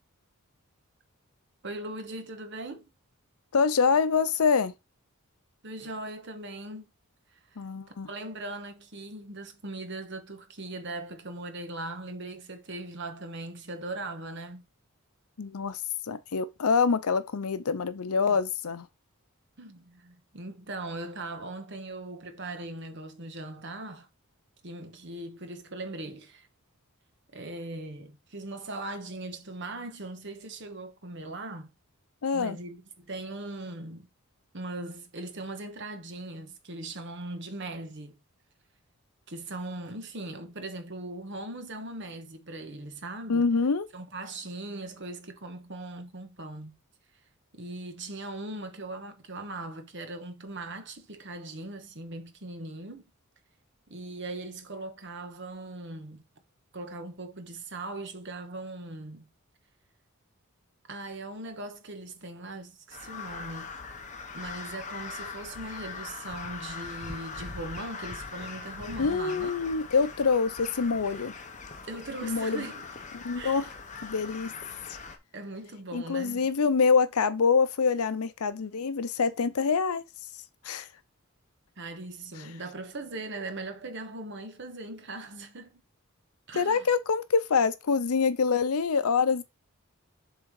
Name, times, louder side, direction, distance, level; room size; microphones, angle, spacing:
voice 1, 1.6-2.9 5.6-6.9 7.5-7.6 8.1-14.7 18.3-18.4 19.6-24.1 24.6-26.5 27.3-31.7 32.3-34.1 34.5-38.2 39.3-43.5 43.9-46.8 47.5-53.0 53.9-56.2 56.7-59.3 60.9-63.7 64.3-69.5 71.9-72.9 73.4-73.7 75.3-76.5 81.8-85.8 86.5-86.9, right 2 dB, 55° right, 1.3 m, -39 dB
voice 2, 3.5-4.7 7.6-8.1 15.4-15.8 16.1-18.9 32.2-32.6 43.3-43.9 69.0-71.3 72.2-72.6 73.1-73.7 74.0-74.5 75.9-80.0 80.6-80.9 86.6-89.4, left 5 dB, 80° left, 0.6 m, -25 dB
Crow, 62.9-75.2, left 4 dB, 35° left, 0.9 m, -41 dB
7.4 x 3.7 x 4.7 m
head